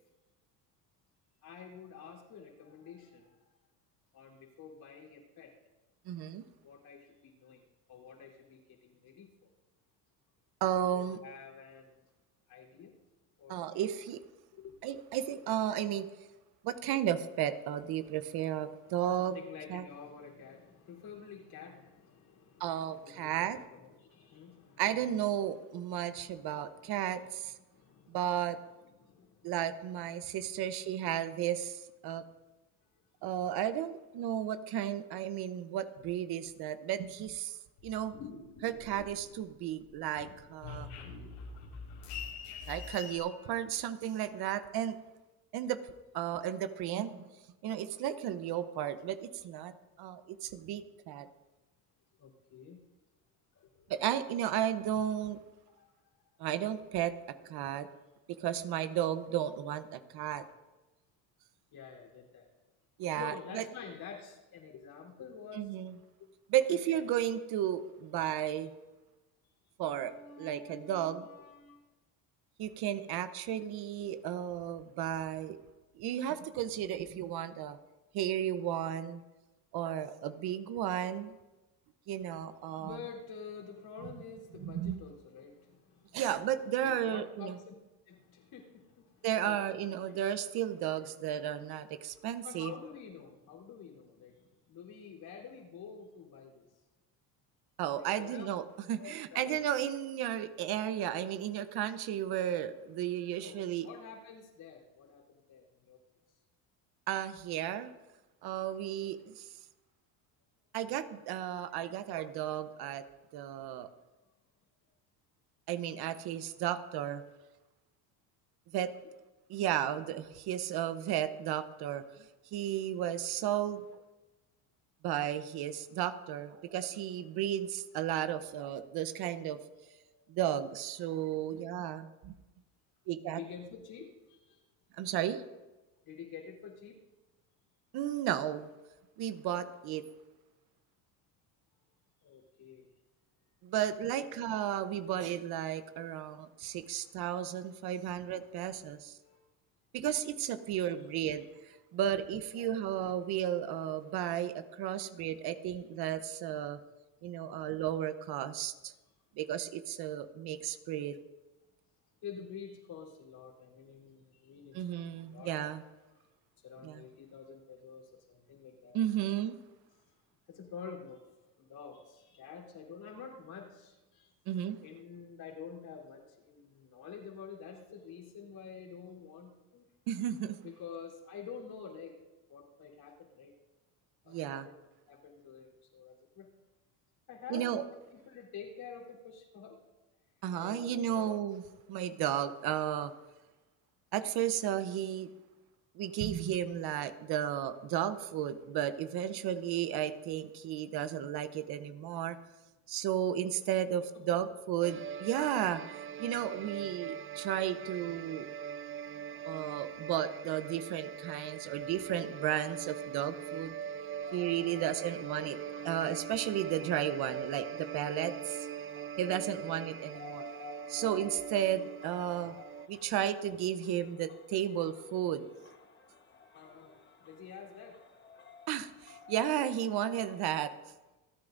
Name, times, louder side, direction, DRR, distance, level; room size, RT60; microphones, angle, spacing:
voice 1, 1.4-3.4 4.1-5.5 6.6-9.5 10.8-12.0 12.5-12.9 13.4-13.8 14.5-14.8 18.8-24.8 25.9-28.6 29.0-29.6 30.3-30.4 42.8-43.7 44.2-44.6 52.2-52.8 53.5-53.9 55.7-55.9 61.7-62.5 63.1-65.8 66.2-66.3 66.9-67.0 69.4-69.5 69.9-71.8 82.5-86.2 86.8-87.7 88.1-89.6 90.1-90.2 92.4-96.7 98.0-98.5 99.0-99.6 103.4-106.0 118.7-118.8 130.0-130.3 131.3-131.5 133.3-134.6 136.1-137.0 142.2-142.9 144.2-144.4 148.6-149.4 150.7-150.9 152.5-152.8 155.7-155.8 157.8-157.9 162.2-164.9 165.2-165.5 166.6-169.0 170.0-170.1 170.5-171.2 171.6-174.3 174.8-179.9 180.6-182.2 182.5-183.5 184.2-184.7 185.1-186.5 187.3-187.8 188.1-189.8 190.5-191.3 209.4-209.5 214.7-214.9 219.3-219.7 226.5-226.9 227.2-228.0, left 6 dB, 60° left, -1 dB, 3.8 m, -49 dB
voice 2, 6.1-6.4 10.6-11.2 13.5-14.2 14.8-16.1 16.6-19.4 19.7-19.8 22.6-23.6 24.8-27.5 28.1-28.6 29.4-32.2 33.2-37.6 37.8-38.1 38.6-40.9 42.7-45.0 45.5-45.8 46.1-47.3 47.6-51.3 53.9-55.4 56.4-57.9 58.4-60.4 63.0-63.6 65.5-65.9 66.5-68.7 69.8-71.2 72.6-75.6 75.9-77.8 78.1-79.2 79.7-81.4 82.1-83.0 84.6-85.0 86.1-87.6 89.2-92.7 97.8-103.9 107.1-107.9 108.4-109.5 110.7-113.1 113.3-113.9 115.7-117.2 118.7-119.0 119.5-122.0 122.5-124.0 125.0-129.6 130.3-132.3 133.1-133.4 135.0-135.4 137.9-138.7 139.2-140.0 143.6-149.2 149.9-156.8 157.2-158.9 159.4-161.2 164.7-165.8 166.8-167.0 168.9-169.6 174.5-174.8 180.1-180.6 184.3-184.7 187.5-187.8 190.4-191.6 191.9-193.1 194.1-195.3 195.9-202.4 202.9-205.8 206.2-208.5 209.5-213.7 214.3-215.6 215.8-218.7 219.2-220.4 220.9-222.6 222.9-225.4 228.7-230.7, right 11 dB, 60° right, 11 dB, 1.0 m, -34 dB
sound 1, 37.8-39.5 39.8-43.2, left 5 dB, 85° left, 4.9 m, -44 dB
sound 2, 204.8-222.9, right 9 dB, 30° right, 0.4 m, -42 dB
sound 3, 214.2-230.4, left 5 dB, 25° left, 1.3 m, -55 dB
27.5 x 9.6 x 2.6 m, 1.1 s
supercardioid pair, 90°, 42 cm